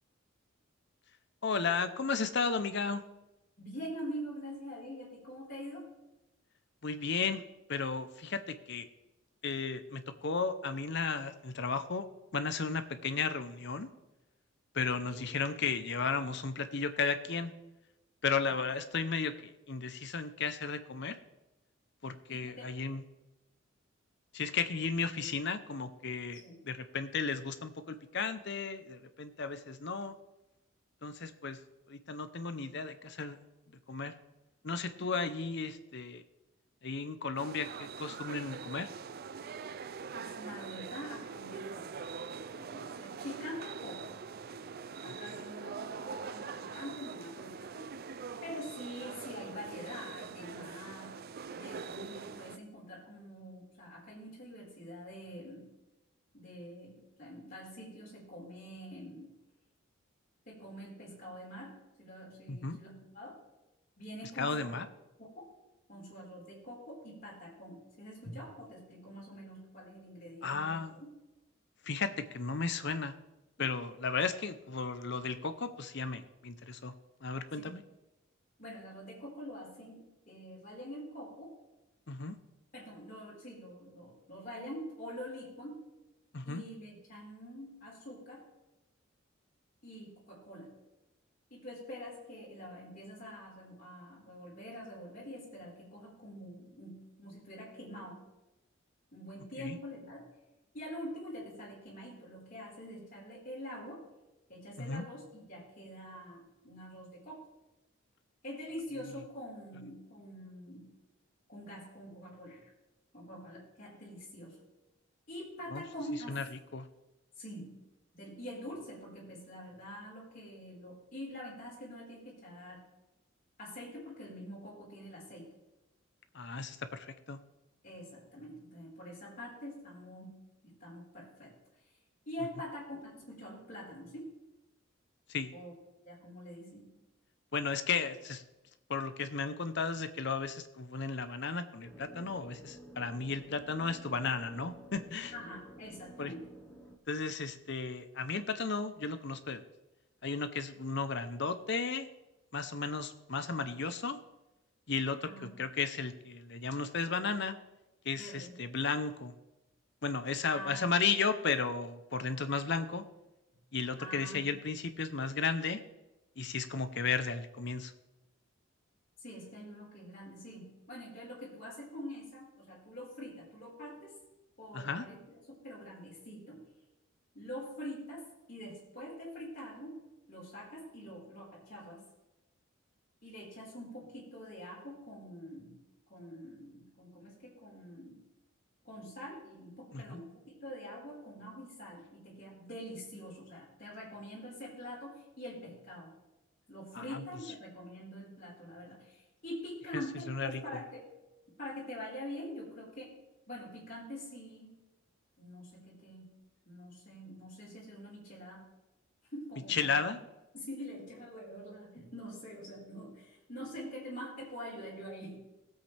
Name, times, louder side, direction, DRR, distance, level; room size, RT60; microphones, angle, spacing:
voice 1, 1.4-3.0 6.8-7.4 7.7-8.9 9.4-12.0 12.3-13.9 14.7-17.5 18.2-21.2 22.0-23.0 24.3-30.2 31.0-31.6 31.9-33.4 33.9-34.1 34.6-36.2 36.8-38.9 45.1-45.4 62.5-62.8 64.4-64.9 70.4-70.9 71.8-73.1 73.6-76.9 77.2-77.8 82.1-82.4 86.3-86.6 99.6-99.8 104.8-105.0 115.7-115.8 116.3-116.4 116.7-116.9 126.3-127.4 135.3-135.5 137.5-138.4 138.9-145.3 146.2-146.3 147.1-149.6 150.2-152.1 152.5-154.2 154.9-155.3 155.6-157.6 158.0-159.3 160.0-163.0 163.7-165.8 166.4-167.9 174.7-175.1 189.9-190.2 196.9-197.2 199.9-200.0 200.3-200.6 209.7-210.2, left 5 dB, 55° left, 11 dB, 0.8 m, -34 dB
voice 2, 3.6-5.9 14.8-15.2 18.3-18.6 22.3-22.7 26.3-26.6 35.0-35.1 40.1-41.9 42.5-44.2 44.8-47.9 48.4-51.2 51.5-55.6 56.3-59.3 60.5-63.4 64.0-64.8 65.2-65.4 65.9-71.1 77.6-77.8 78.6-81.5 82.7-85.8 86.4-88.4 89.8-90.7 91.5-98.2 99.1-100.3 100.7-104.0 104.5-107.4 108.4-110.9 111.5-112.7 113.1-114.6 115.3-116.5 117.4-117.7 118.1-122.8 123.6-125.5 127.8-131.5 132.3-134.3 135.5-135.7 136.1-136.9 145.3-146.5 155.2-155.5 158.1-158.6 160.5-161.1 164.0-164.6 169.2-174.1 174.6-176.6 177.3-180.0 180.3-182.0 183.2-185.7 186.1-188.2 188.8-196.1 196.7-201.0 201.6-203.2 203.5-204.8 205.4-206.3 206.7-208.7 209.3-210.0 210.5-215.4, equal, 40° left, -5 dB, 4.7 m, -45 dB
sound 1, 37.4-52.6, right 5 dB, 45° right, 0.4 m, -43 dB
sound 2, 141.8-147.0, right 1 dB, 10° left, 1.3 m, -53 dB
18.5 x 8.1 x 3.4 m, 0.98 s
head